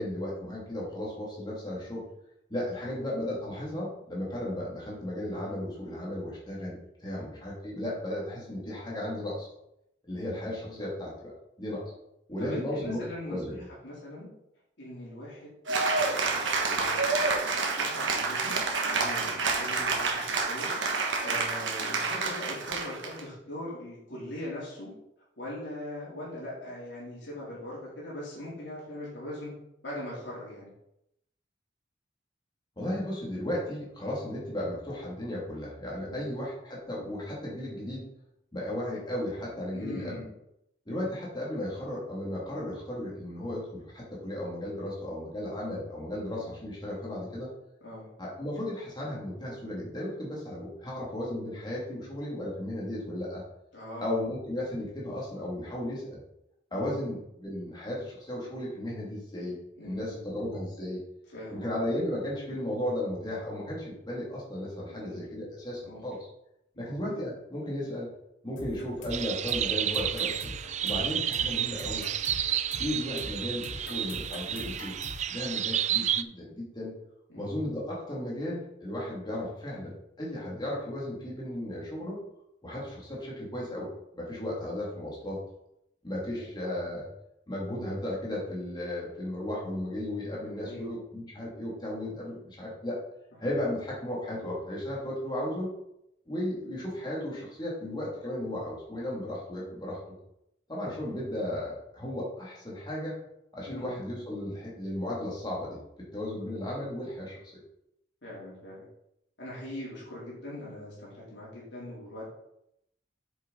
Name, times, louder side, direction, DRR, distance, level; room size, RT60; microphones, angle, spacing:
voice 1, 0.0-2.0 2.5-9.5 10.0-11.3 11.6-11.8 12.3-13.6 32.8-38.1 38.5-40.2 40.9-47.5 48.2-53.4 54.0-56.2 56.7-59.6 59.8-61.0 61.5-66.3 66.8-68.1 68.4-70.5 70.8-72.1 72.8-74.9 75.3-76.9 77.4-82.2 82.6-83.9 84.1-85.4 86.0-87.1 87.5-93.0 93.4-95.7 96.3-100.0 100.7-103.2 103.5-107.6, left 1 dB, 25° left, -5 dB, 2.6 m, -35 dB
voice 2, 12.4-14.3 14.8-18.5 18.9-24.9 25.4-29.5 29.8-30.7 36.0-36.3 39.7-40.3 47.8-48.1 53.7-54.1 56.7-57.1 59.8-60.4 61.3-61.7 64.9-65.2 65.9-66.0 66.7-67.0 77.3-77.5 86.3-86.5 90.6-90.9 103.7-103.9 108.2-108.8 109.4-112.3, left 1 dB, 70° left, -7 dB, 3.5 m, -41 dB
Cheering / Applause, 15.7-23.2, right 3 dB, 75° right, 1.3 m, -28 dB
sound 1, 68.6-75.2, left 1 dB, 85° left, 2.1 m, -43 dB
sound 2, 69.1-76.2, right 10 dB, 40° right, 0.3 m, -31 dB
8.0 x 7.0 x 4.1 m, 0.80 s
head